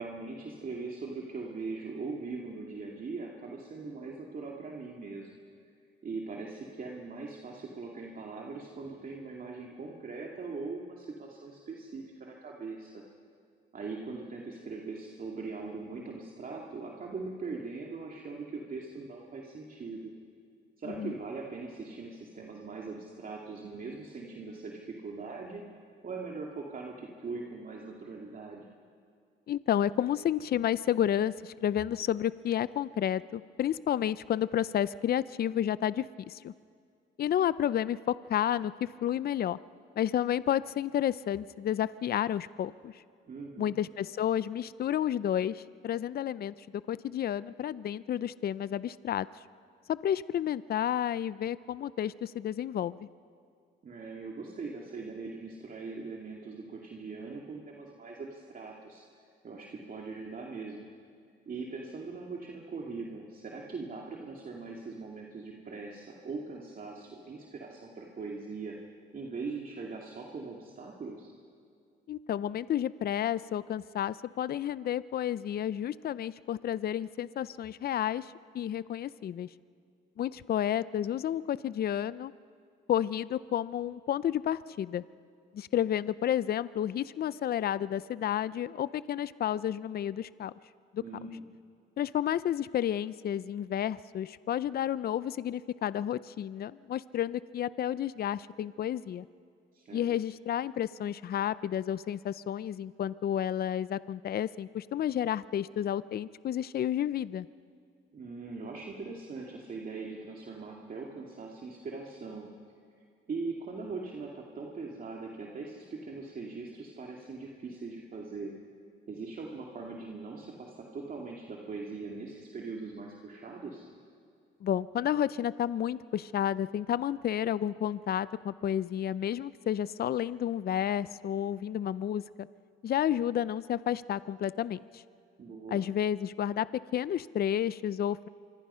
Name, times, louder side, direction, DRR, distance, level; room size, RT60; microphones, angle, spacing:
voice 1, 0.0-5.4 6.0-13.0 13.7-20.1 20.8-25.6 26.0-28.7 43.2-43.8 53.8-59.1 59.4-60.9 61.5-68.8 69.1-71.3 91.0-91.5 99.7-100.2 108.1-112.6 113.3-118.5 119.1-123.9 135.4-135.8, right 4 dB, 45° right, -1 dB, 2.4 m, -41 dB
voice 2, 29.5-36.5 37.2-39.6 40.0-42.9 43.6-49.3 49.9-53.1 72.1-79.5 80.2-82.3 82.9-85.0 85.5-90.5 90.9-91.0 92.0-99.2 99.9-107.5 124.6-132.5 132.8-135.0 135.7-138.3, left 10 dB, 50° left, 17 dB, 0.5 m, -31 dB
25.0 x 24.5 x 5.7 m, 2.2 s
cardioid pair, 90°, 20 cm